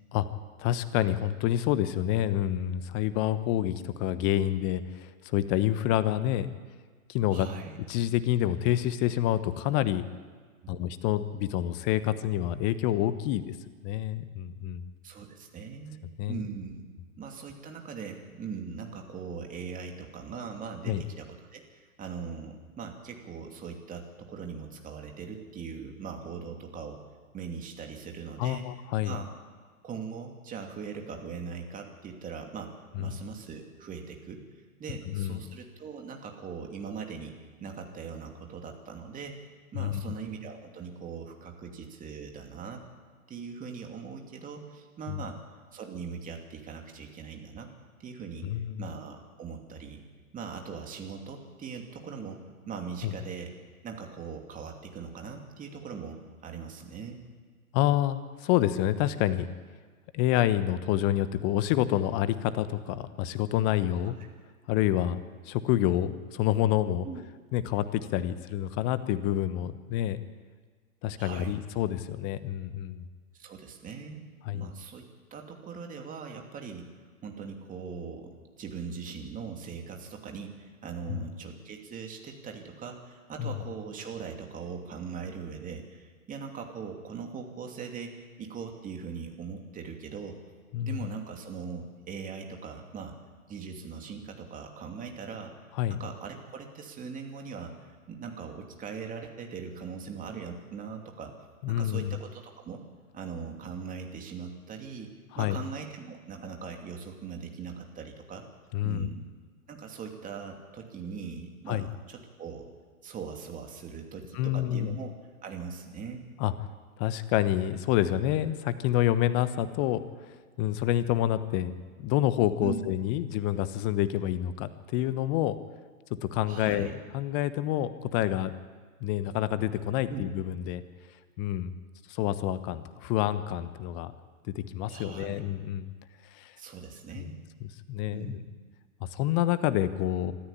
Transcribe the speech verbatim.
あ、確かに本当にそうですよね。うん、サイバー攻撃とかが原因で、そういったインフラがね、機能がはい。一時的にでも停止してしまうと、かなりあの人々の生活には影響大きいですよね。うんうん。そうですですね。よね。うん。まあ、そういった中で、うん、なんかこう エーアイ とかが、まあ、出てきはい。たことで、あの、まあ、結構そういったところにも使われてるっていう、まあ、報道とかを目にしたりするのああ、で、はい。まあ、今後、じゃあ増えるか増えないかって言ったら、まあ、うん。ますます増えていく。で、うん。そうすると、なんかこう、今までになかったようなことだったので、まあ、そうん。の意味では本当にこう、不確実だなっていうふうに思うけど、まあ、うん。それに向き合っていかなくちゃいけないんだなっていうふうに、うん。まあ、思ったり、まあ、あとは仕事っていうところも、まあ、身はい。近で、なんかこう、変わっていくのかなっていうところもありますね。ああ、そうですよね。確かに エーアイ の登場によって、こう、お仕事のあり方とか、まあ、仕事内容、あるいは職業そのものもね、変わってきたりするのかなっていう部分もね、確かにありはい。そうですよね。うんうん。そうですね。はい。まあ、そういったところでは、やっぱり本当にこう、自分自身の生活とかに、あの、うん。直結してったりとか、あとはうん。こう、将来とかを考える上で、いや、なんかこう、この方向性で行こうっていうふうに思ってるけど、うん。でもなんかその エーアイ とか、まあ、技術の進化とか考えたら、はい。なんか、あれ、これって数年後には、なんか置き換えられてる可能性もあるよなとか、なんかそういったうん。こととかもあの、考えてしまったり、ま、考はい。えてもなかなか予測ができなかったりとか、うん。うん、なんかそういった時に、はい。まあ、ちょっとこう、そわそわする時うとかっていうのん。もありますね。あ、確かにそうですよね。先の読めなさと、うん、それに伴って、どの方向性うん。に自分が進んでいけばいいのかっていうのも、ちょっと考えはい。考えても答えがね、なかなか出てこないっていう部うん。分で、うん、ちょっとそわそわ感とか不安感ってのが出てきますよね。うんうはい。ん。そうですうん、ね。そうですよね。うん。ま、そんな中でこう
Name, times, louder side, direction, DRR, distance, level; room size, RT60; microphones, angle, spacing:
voice 1, 0.6-6.5 7.1-7.5 7.9-10.0 10.7-13.5 13.8-14.9 16.2-16.4 20.9-21.0 28.4-29.2 33.0-33.1 35.1-35.5 39.7-40.0 45.1-45.2 48.4-48.8 53.0-53.1 57.7-59.5 60.1-64.2 64.7-67.1 67.5-70.2 71.0-73.1 74.5-74.7 81.1-81.2 83.4-83.5 90.7-91.0 95.8-96.0 101.6-102.1 105.3-105.6 108.7-109.1 111.7-111.9 114.3-114.9 116.4-116.5 117.0-120.0 120.6-121.7 122.0-125.6 126.3-128.5 129.0-130.8 131.4-131.7 132.1-134.1 134.5-135.9 136.3-136.5 137.2-137.3 137.6-138.4 139.0-140.4, left 12 dB, 30° left, 13 dB, 1.1 m, -28 dB
voice 2, 7.3-7.7 10.6-10.8 15.0-16.8 17.2-27.0 27.3-28.6 29.0-29.3 29.8-34.4 34.8-37.4 37.6-39.4 39.7-42.8 43.3-45.4 45.7-47.7 48.0-48.5 48.8-50.0 50.3-53.5 53.8-57.2 67.0-67.2 71.2-71.6 73.3-75.0 75.3-76.9 77.2-90.4 90.8-93.2 93.5-95.5 95.9-101.3 101.7-102.8 103.1-108.4 108.8-109.2 109.7-112.7 113.0-115.1 115.4-116.2 122.6-122.8 126.5-126.9 130.1-130.2 134.9-135.4 136.6-137.4 138.1-138.5, right 6 dB, 20° right, 3 dB, 2.7 m, -40 dB
25.5 x 13.5 x 8.5 m, 1.5 s
figure-of-eight pair, 115°, 43 cm